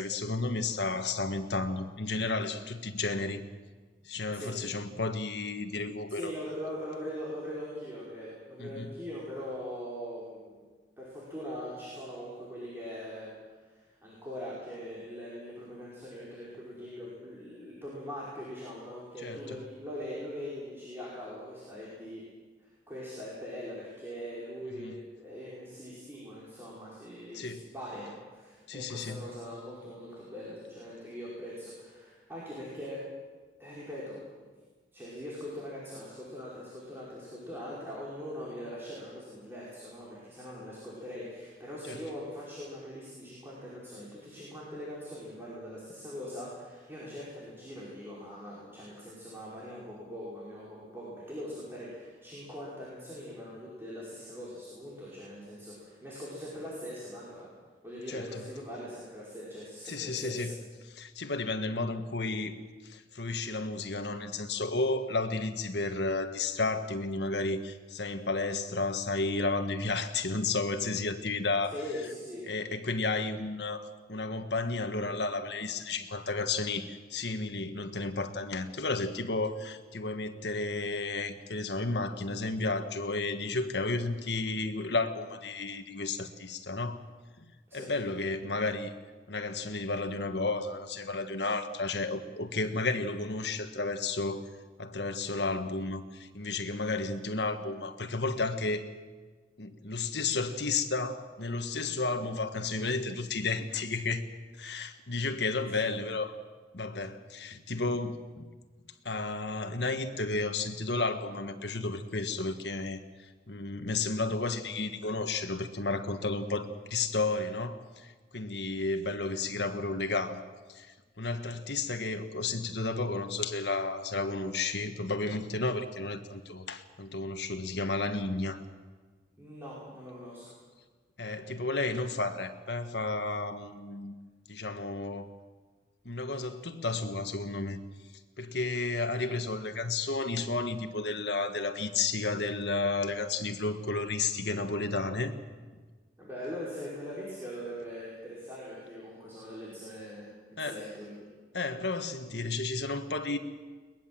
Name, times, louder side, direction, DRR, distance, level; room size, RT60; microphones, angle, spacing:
voice 1, 0.0-3.4 4.0-6.3 8.6-8.9 19.2-19.6 24.7-25.0 27.3-27.7 28.7-29.2 41.8-42.0 58.1-58.5 59.9-60.5 60.8-62.6 62.8-71.8 72.5-87.0 87.4-87.5 87.7-88.9 89.3-94.4 94.8-98.8 99.6-104.3 104.6-106.3 106.7-108.5 109.0-120.4 120.7-128.6 131.2-134.1 134.5-135.3 136.0-137.8 138.4-145.3 150.6-150.8 151.5-153.4, left 3 dB, 75° left, 7 dB, 1.6 m, -32 dB
voice 2, 6.1-10.6 11.0-13.3 13.7-22.2 22.6-33.0 33.6-34.5 34.9-57.5 57.8-60.5 71.7-72.5 87.7-87.9 105.7-105.8 129.4-130.6 146.2-151.3, equal, 15° right, -6 dB, 5.2 m, -42 dB
22.0 x 20.5 x 7.7 m, 1.4 s
head